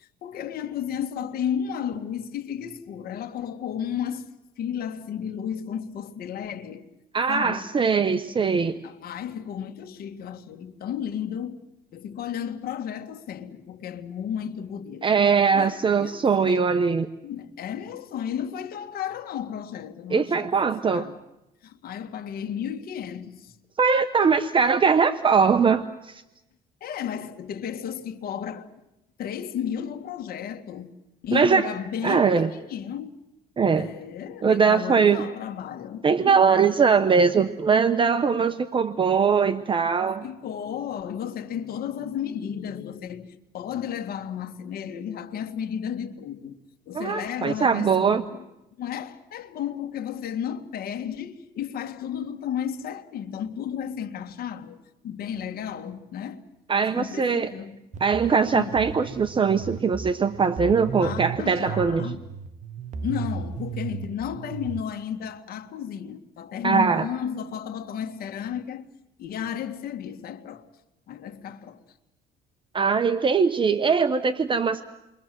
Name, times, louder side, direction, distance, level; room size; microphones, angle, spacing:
voice 1, 0.0-4.3 4.6-6.9 7.3-7.7 8.8-11.6 11.9-15.2 15.5-16.7 17.2-21.2 21.6-23.5 26.8-28.7 29.2-30.9 31.2-33.2 33.7-36.1 36.6-36.8 40.2-46.6 46.9-48.5 48.8-56.4 56.9-57.7 58.5-58.9 61.0-62.2 63.0-68.9 69.2-70.7 71.1-71.8, left 8 dB, 65° left, 2.0 m, -33 dB
voice 2, 7.1-8.8 15.0-17.1 20.1-21.1 23.8-26.2 31.3-31.7 32.0-32.5 33.6-33.9 34.4-35.2 36.0-40.2 46.9-48.2 56.7-57.5 58.0-62.1 66.6-67.1 72.7-74.8, right 5 dB, 30° right, 1.0 m, -21 dB
sound 1, 57.9-64.8, right 6 dB, 45° right, 1.1 m, -35 dB
29.0 x 23.5 x 7.7 m
cardioid pair, 110°, 17 cm